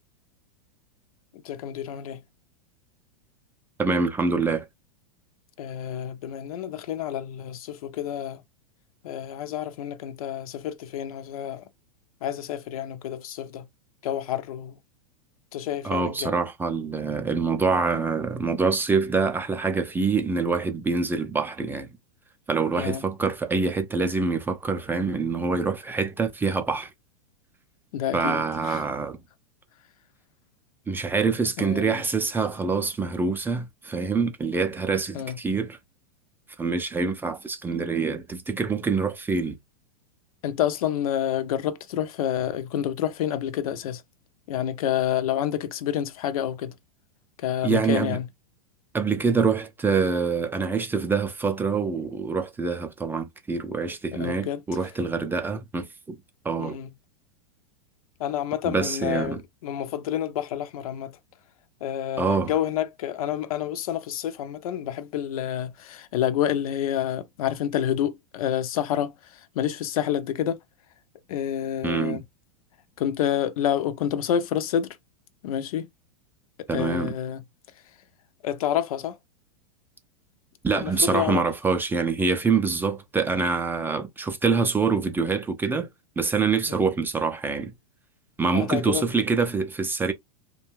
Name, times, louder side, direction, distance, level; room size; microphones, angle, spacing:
voice 1, 1.4-2.2 5.6-8.4 9.0-11.6 12.2-13.6 14.0-14.7 15.5-16.3 22.8-23.0 27.9-28.8 31.6-32.0 35.1-35.4 40.4-44.0 44.5-46.7 47.4-48.3 54.2-54.6 56.6-56.9 58.2-61.1 61.8-69.1 69.6-70.6 71.3-72.2 73.0-75.0 75.4-75.9 76.7-77.4 78.4-79.2 80.7-81.4 86.7-86.9 88.5-89.1, left 10 dB, 70° left, 0.5 m, -28 dB
voice 2, 3.8-4.6 15.8-21.9 22.5-26.9 28.1-29.2 30.9-35.8 36.6-39.6 47.6-48.2 48.9-56.2 56.4-56.8 58.6-59.4 62.2-62.5 71.8-72.2 76.7-77.1 80.6-85.9 86.2-87.7 88.4-90.1, right 4 dB, 10° right, 0.4 m, -25 dB
2.6 x 2.2 x 3.0 m
hypercardioid pair, 115°, 19 cm